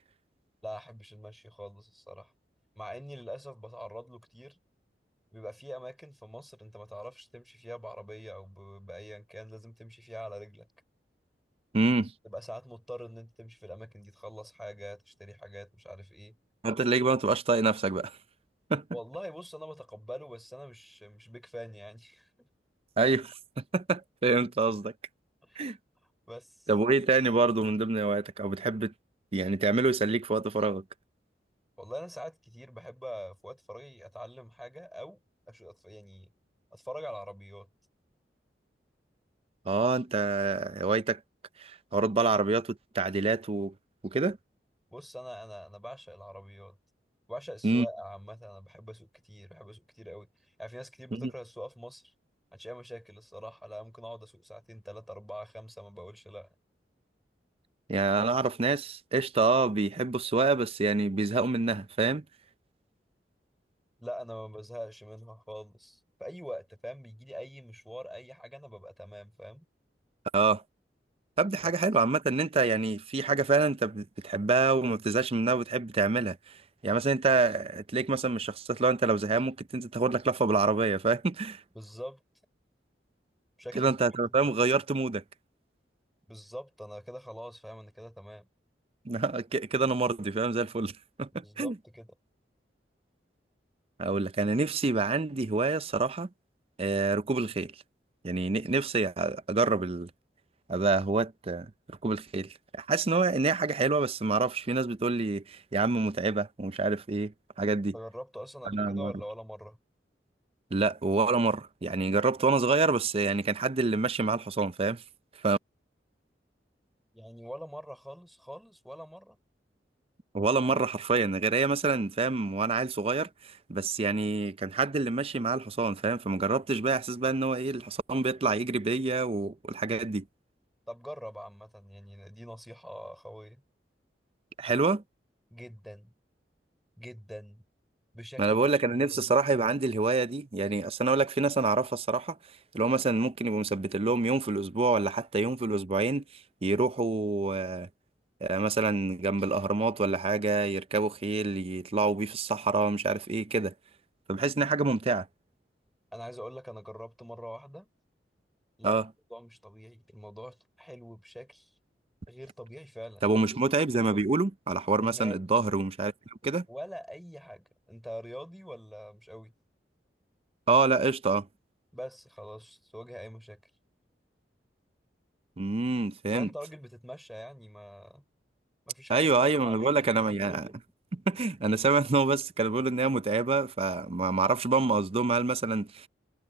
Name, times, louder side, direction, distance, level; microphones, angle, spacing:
voice 1, 0.6-2.3 2.8-4.6 5.3-10.7 12.2-16.4 18.9-22.5 25.4-25.7 26.3-26.7 31.8-35.2 35.5-36.3 36.7-37.7 44.9-46.8 47.3-50.3 50.6-52.0 52.5-56.5 64.0-69.6 81.7-82.2 83.6-83.9 84.2-84.5 86.3-88.5 91.4-92.1 107.9-109.8 117.1-119.4 130.9-133.6 135.5-136.1 137.0-137.6 138.1-139.3 156.1-157.9 158.8-159.0 159.3-161.7 162.3-163.3 165.0-165.5 166.7-169.5 171.9-173.6 176.3-178.2 178.9-179.3 179.6-180.6, equal, ahead, 5.7 m, -44 dB
voice 2, 11.7-12.1 16.6-18.2 18.7-18.8 23.0-24.9 25.6-25.8 26.7-28.9 29.3-30.8 39.7-41.2 41.6-43.7 44.0-44.4 47.6-47.9 51.1-51.3 57.9-62.2 70.3-70.6 71.4-76.4 76.8-81.6 83.7-85.2 89.1-90.9 91.2-91.7 94.0-96.3 96.8-97.7 98.2-100.1 100.7-108.0 108.7-109.1 110.7-115.0 115.4-115.6 120.3-123.3 123.7-130.2 134.6-135.0 138.4-142.4 142.7-146.2 146.6-147.9 148.4-153.7 154.3-155.3 158.8-159.0 163.2-166.1 166.4-166.7 170.7-171.5 175.6-176.5 179.1-180.7 181.1-186.1, right 3 dB, 35° right, 0.5 m, -27 dB
head